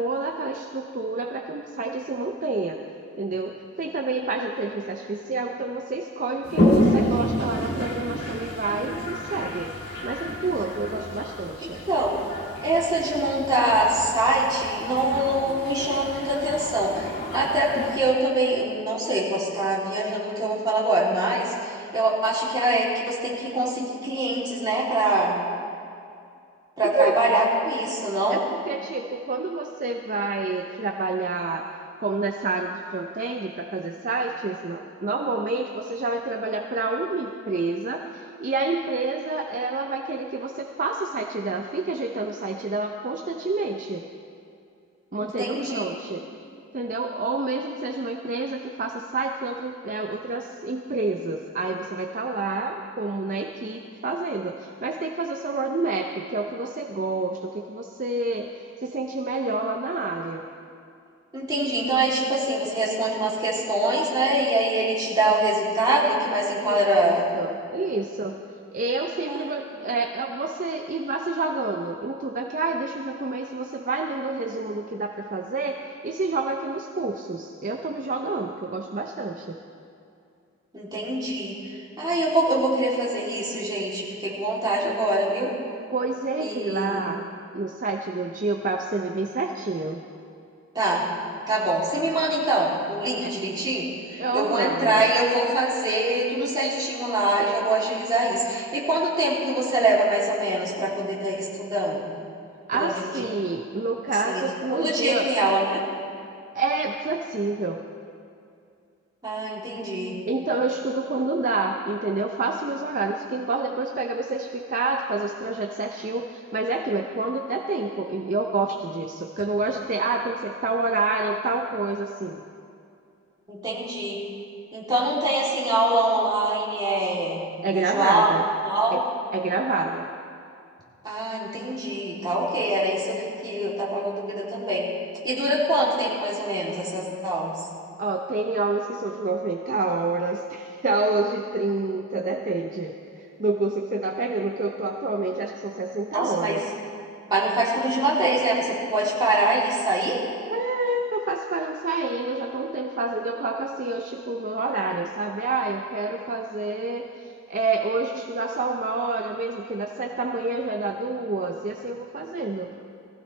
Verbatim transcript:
toda aquela estrutura para que o site se mantenha, entendeu? Tem também a página de inteligência artificial, então você escolhe o que você gosta lá na programação e vai e você segue. Mas é muito amplo, eu gosto bastante. Então, essa de montar site não, não me chama muita atenção. Até porque eu também, não sei, posso estar viajando no que eu vou falar agora, mas eu acho que é que você tem que conseguir clientes, né, para para trabalhar com isso, não? É porque, tipo, quando você vai trabalhar como nessa área de front-end para fazer sites, normalmente você já vai trabalhar para uma empresa e a empresa ela vai querer que você faça o site dela, fique ajeitando o site dela constantemente, mantendo o front, entendeu? Ou mesmo que seja uma empresa que faça site para outra, é, outras empresas, aí você vai estar lá como na equipe fazendo, mas tem que fazer o seu roadmap, que é o que você gosta, o que, que você se sente melhor lá na área. Entendi, então é tipo assim, você responde umas questões, né, e aí ele te dá o resultado que vai se enquadrar. Isso, eu sempre, é, você e vai se jogando em tudo aqui, ah, deixa eu ver como é isso, você vai lendo o resumo do que dá pra fazer e se joga aqui nos cursos. Eu tô me jogando, que eu gosto bastante. Entendi. Ah, eu vou, eu vou querer fazer isso, gente, fiquei com vontade agora, viu? Pois entre e... lá no site do dia para você ver bem certinho. Tá, tá bom. Você me manda então o link direitinho? Eu, eu vou entrar e eu vou fazer tudo certinho lá e já vou agilizar isso. E quanto tempo que você leva mais ou menos para poder estar estudando? Assim, no caso... Sim, no dia que tem aula, né? É flexível. Ah, entendi. Então eu estudo quando dá, entendeu? Eu faço meus horários. O que importa depois pegar meu certificado, fazer os projetos certinho. Mas é aquilo, é quando der tempo. E eu gosto disso. Porque eu não gosto de ter, ah, tem que ser tal horário, tal coisa, assim. Entendi. Então não tem assim aula online, é. É gravada. É, é gravada. Ah, entendi. Tá ok. Era isso que eu tava com dúvida também. E dura quanto tempo mais ou menos essas aulas? Ó, tem aulas que são de noventa horas, tem aulas de trinta, depende do curso que você tá pegando, que eu tô atualmente, acho que são sessenta Nossa, horas. Mas, mas não faz tudo de uma vez, né? Você pode parar e sair? É, eu faço parar e sair, eu já tô um tempo fazendo, eu coloco assim, eu tipo meu horário, sabe? Ah, eu quero fazer, é, hoje estudar só uma hora mesmo, que das sete da manhã já dá duas, e assim eu vou fazendo.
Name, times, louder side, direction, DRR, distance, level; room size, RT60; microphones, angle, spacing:
voice 1, 0.0-2.8 3.2-9.8 10.0-11.8 26.9-27.1 28.3-31.7 32.0-44.0 45.1-46.2 46.7-58.5 58.8-60.4 66.6-68.4 68.7-79.6 85.9-87.2 87.5-90.0 93.2-93.3 94.2-95.1 102.7-105.3 106.5-107.8 110.3-122.4 127.6-128.5 128.9-129.0 129.3-130.1 138.0-146.7 150.5-162.8, right 3 dB, 40° right, 3 dB, 0.6 m, -28 dB
Toilet flush, 6.4-17.9, left 1 dB, 55° left, 2.7 m, -29 dB
voice 2, 11.9-12.2 12.6-17.1 17.3-25.4 26.8-28.4 45.2-45.8 61.3-67.3 69.2-69.5 80.7-85.5 86.4-87.1 90.7-91.1 91.5-102.0 102.8-103.3 104.2-104.4 104.8-105.8 109.2-110.2 123.5-124.2 124.7-127.5 127.7-128.3 128.6-129.0 131.0-134.9 135.2-137.5 146.1-146.6 147.3-150.2, right 1 dB, 20° right, -6 dB, 3.0 m, -24 dB
20.5 x 15.5 x 3.3 m, 2.4 s
head